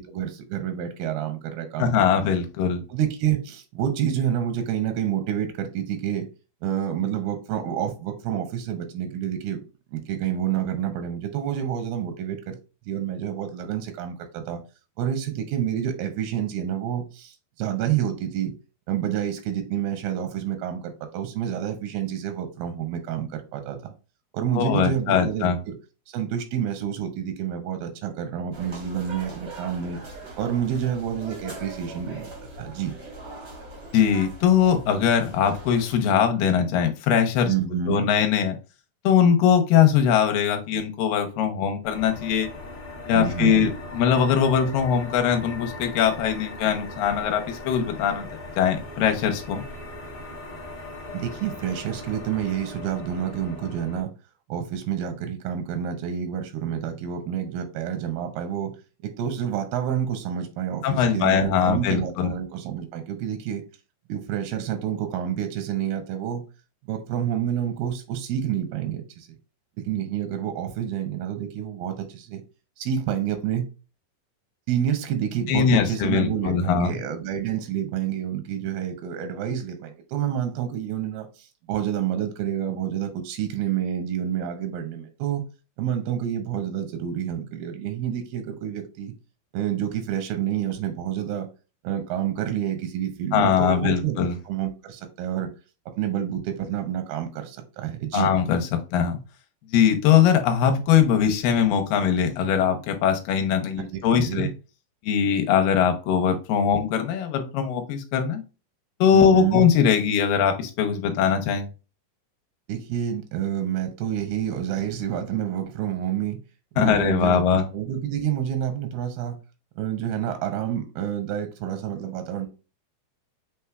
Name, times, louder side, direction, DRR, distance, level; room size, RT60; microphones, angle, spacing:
voice 1, 0.0-2.1 2.9-6.3 6.6-9.6 9.9-12.6 12.9-14.6 15.0-18.5 18.9-23.9 24.3-25.8 26.1-30.0 30.4-32.3 32.6-32.9 37.5-38.1 43.1-43.7 51.1-54.1 54.5-58.7 59.2-63.6 64.1-66.4 66.8-69.3 69.9-72.4 72.8-73.7 74.7-85.4 85.8-89.1 89.5-91.5 91.8-95.5 96.0-98.3 103.8-104.5 109.1-109.7 112.7-116.4 116.8-119.4 119.8-122.5, right 10 dB, 90° right, 7 dB, 2.5 m, -28 dB
voice 2, 1.8-2.8 24.5-25.6 33.9-37.5 37.9-38.6 39.0-42.5 43.1-48.3 48.6-49.6 60.8-62.3 75.5-77.0 93.3-94.4 98.1-99.2 99.7-104.5 105.0-108.4 109.0-111.7 116.8-117.6, left 8 dB, 80° left, 5 dB, 2.3 m, -21 dB
sound 1, 28.5-36.0, right 2 dB, 60° right, 0.9 m, -41 dB
sound 2, 41.8-54.0, left 2 dB, 45° left, 1.0 m, -39 dB
6.0 x 3.3 x 2.3 m, 0.32 s
omnidirectional pair, 4.1 m